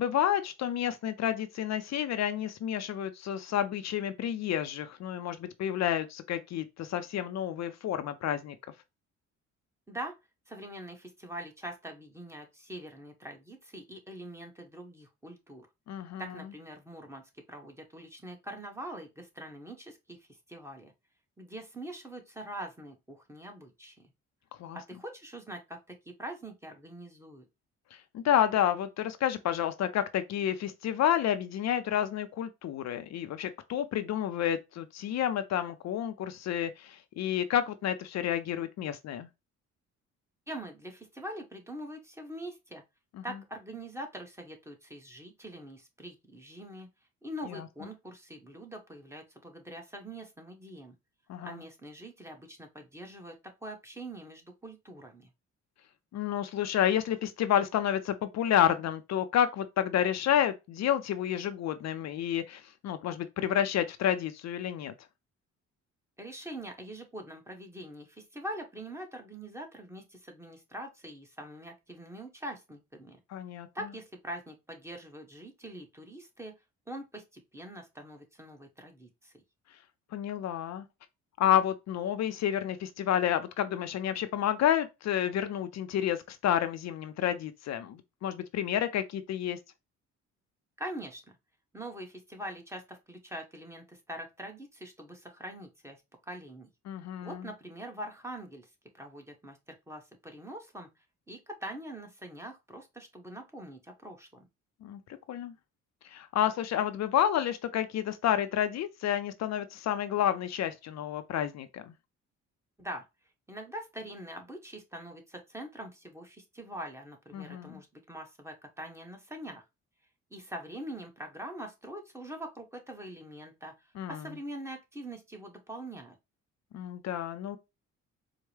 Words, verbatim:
Бывает, что местные традиции на севере, они смешиваются с обычаями приезжих, ну и, может быть, появляются какие-то совсем новые формы праздников. Да, современные фестивали часто объединяют северные традиции и элементы других культур. Так, Мгм. например, в Мурманске проводят уличные карнавалы и гастрономические фестивали, где смешиваются разные кухни и обычаи. А ты Классно. хочешь узнать, как такие праздники организуют? Да, да, вот расскажи, пожалуйста, а как такие фестивали объединяют разные культуры? И вообще, кто придумывает э, темы, там, конкурсы, и как вот на это все реагируют местные? Темы для фестивалей придумывают все вместе. Мгм. Так организаторы советуются и с жителями, и с приезжими, и новые Ясно. конкурсы и блюда появляются благодаря совместным идеям. А Ага. местные жители обычно поддерживают такое общение между культурами. Ну, слушай, а если фестиваль становится популярным, то как вот тогда решают, делать его ежегодным и, ну, вот, может быть, превращать в традицию или нет? Решение о ежегодном проведении фестиваля принимают организаторы вместе с администрацией и самыми активными участниками. Так, Понятно. если праздник поддерживают жители и туристы, он постепенно становится новой традицией. Поняла. А вот новые северные фестивали, а вот как думаешь, они вообще помогают, э, вернуть интерес к старым зимним традициям? Вот, может быть, примеры какие-то есть? Конечно, новые фестивали часто включают элементы старых традиций, чтобы сохранить связь поколений. Вот, Мгм. например, в Архангельске проводят мастер-классы по ремеслам и катание на санях, просто чтобы напомнить о прошлом. М, прикольно. А слушай, а вот бывало ли, что какие-то старые традиции, они становятся самой главной частью нового праздника? Да, иногда старинные обычаи становятся центром всего фестиваля. Например, это Мгм. может быть массовое катание на санях. И со временем программа строится уже вокруг этого элемента, а М. современные активности его дополняют. М-да, ну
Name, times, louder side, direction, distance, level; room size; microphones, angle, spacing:
voice 1, 0.0-8.6 15.9-16.2 24.6-24.8 28.1-39.3 47.5-47.6 51.3-51.6 56.1-64.9 73.3-73.7 80.1-80.8 81.4-89.6 96.9-97.5 104.8-105.0 105.3-105.5 106.1-111.8 117.3-117.8 124.0-124.2 126.7-127.6, left 10 dB, 60° left, 0.5 m, -30 dB
voice 2, 10.5-15.7 16.2-20.2 20.5-20.9 21.4-24.1 24.7-27.5 40.5-42.8 43.2-46.9 47.2-51.0 51.4-55.3 66.2-73.2 73.7-76.5 76.9-79.3 90.8-91.2 91.7-96.0 96.3-96.7 97.2-98.7 98.9-100.9 101.3-104.5 112.8-113.0 113.5-119.6 120.3-126.1, right 1 dB, 10° right, 1.1 m, -43 dB
4.5 x 2.1 x 3.1 m
cardioid pair, 90°, 30 cm